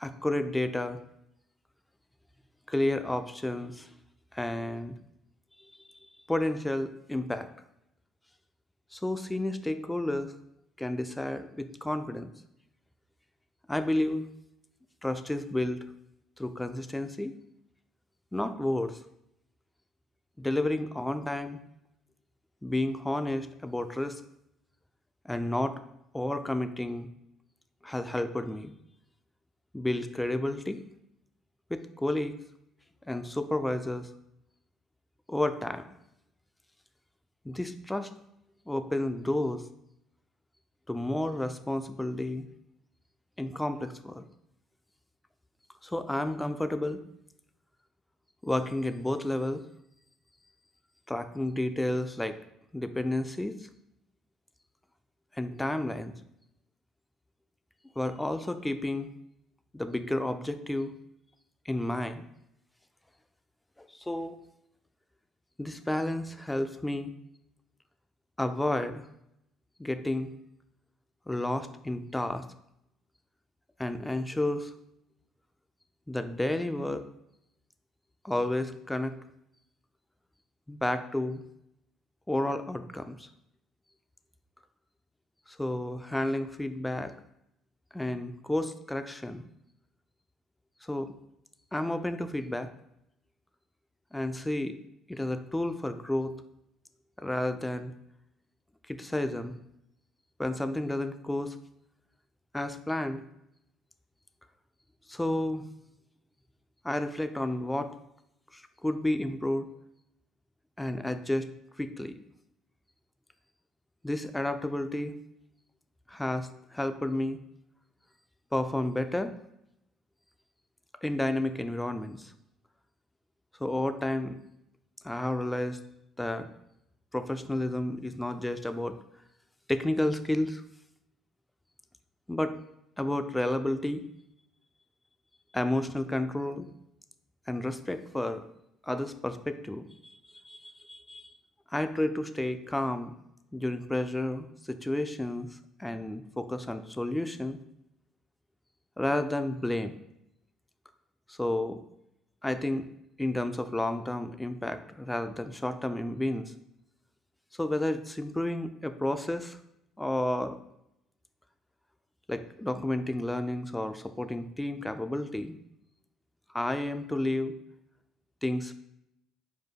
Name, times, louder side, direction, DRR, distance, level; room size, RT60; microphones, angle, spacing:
voice 1, 0.0-1.0 2.7-3.9 4.3-5.0 6.3-7.5 8.9-10.4 10.8-12.3 13.7-14.2 15.0-15.8 16.4-17.4 18.3-19.0 20.4-21.6 22.6-24.2 25.2-25.8 26.1-27.1 27.8-28.7 29.7-30.8 31.7-32.3 33.1-34.1 35.3-35.8 37.4-38.1 38.7-39.6 40.9-42.5 43.4-44.3 45.8-47.0 48.4-49.6 51.1-52.4 52.7-53.6 55.4-56.1 58.0-59.1 59.7-60.9 61.7-62.2 63.9-64.4 65.6-67.1 68.4-69.1 69.8-70.3 71.3-72.5 73.8-74.7 76.1-77.0 78.2-79.2 80.7-81.4 82.3-83.3 85.5-87.1 87.9-89.4 90.8-91.2 91.7-92.7 94.1-94.8 95.1-96.4 97.2-97.9 98.9-99.5 100.4-101.6 102.5-103.2 105.1-105.7 106.8-108.0 108.5-109.7 110.8-111.5 111.8-112.2 114.0-115.2 116.1-117.4 118.5-119.3 121.0-122.3 123.6-124.4 125.0-125.8 126.2-126.5 127.1-129.0 129.7-130.6 132.3-132.6 133.0-134.0 135.5-136.7 137.5-138.4 138.8-141.3 141.7-143.1 143.5-145.5 145.8-147.6 149.0-149.9 151.3-151.8 152.4-152.9 153.2-156.5 157.6-159.6 160.0-160.6 162.3-165.6 166.5-167.6 168.4-168.8, left 1 dB, 10° left, 10 dB, 0.4 m, -31 dB
4.6 x 4.6 x 2.3 m, 0.81 s
hypercardioid pair, 60°, 0 cm